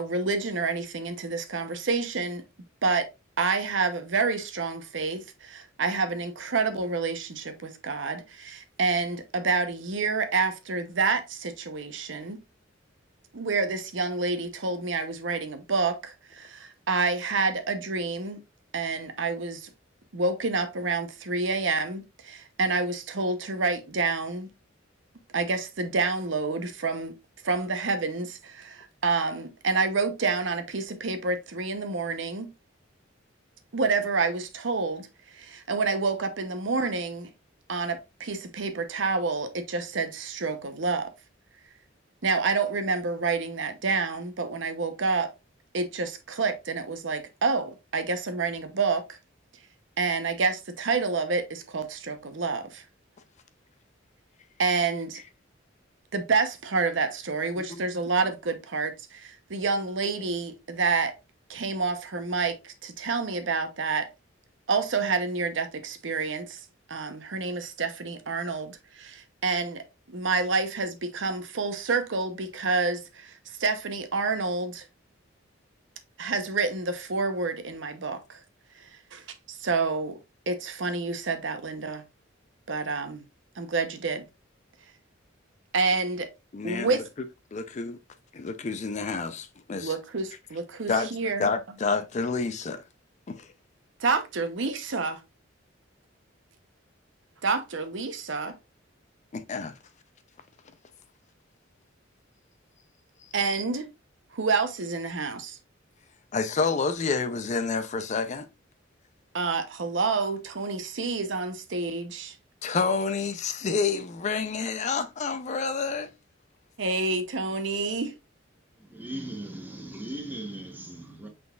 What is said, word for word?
religion or anything into this conversation, but I have a very strong faith. I have an incredible relationship with God. And about a year after that situation, where this young lady told me I was writing a book, I had a dream, and I was woken up around three a.m. and I was told to write down, I guess, the download from from the heavens. Um, and I wrote down on a piece of paper at three in the morning whatever I was told. And when I woke up in the morning, on a piece of paper towel, it just said stroke of love. Now, I don't remember writing that down, but when I woke up, it just clicked, and it was like, oh, I guess I'm writing a book, and I guess the title of it is called Stroke of Love. And the best part of that story, which there's a lot of good parts, the young lady that came off her mic to tell me about that also had a near-death experience. Um, her name is Stephanie Arnold, and my life has become full circle because Stephanie Arnold has written the foreword in my book. So it's funny you said that, Linda, but um, I'm glad you did. And now with look, look who look who's in the house. Miss look who's look who's doc, here. Doc, Doctor Lisa. Doctor Lisa. Doctor Lisa. Yeah. And who else is in the house? I saw Lozier was in there for a second. Uh, hello, Tony C is on stage. Tony C, bring it on, brother. Hey, Tony. Good evening. Good evening, Nancy.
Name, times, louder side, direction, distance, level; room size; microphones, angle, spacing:
voice 1, 0.0-2.4 2.8-3.1 3.4-12.4 13.3-18.4 18.7-19.7 20.1-24.5 25.3-27.1 27.4-32.5 33.7-35.1 35.3-37.3 37.7-41.1 42.2-45.3 45.7-49.2 50.0-52.8 54.6-55.2 56.1-61.1 61.5-64.1 64.7-66.6 66.9-74.8 76.2-78.4 79.1-79.2 79.5-80.2 80.5-82.0 82.7-83.2 83.6-84.2 85.7-86.3 86.6-87.0 89.8-91.5 94.0-95.2 97.4-98.5 103.3-103.9 104.3-105.6 109.3-112.3 116.8-118.1, right 4 dB, 70° right, 0.7 m, -28 dB
voice 2, 86.5-87.0 87.5-88.0 88.3-89.9 90.9-91.1 91.4-92.8 93.3-93.5 99.3-99.7 106.3-108.5 112.6-116.1, left 4 dB, 35° left, 0.4 m, -29 dB
voice 3, 118.8-121.3, right 1 dB, 10° right, 0.9 m, -38 dB
5.7 x 3.9 x 2.3 m
head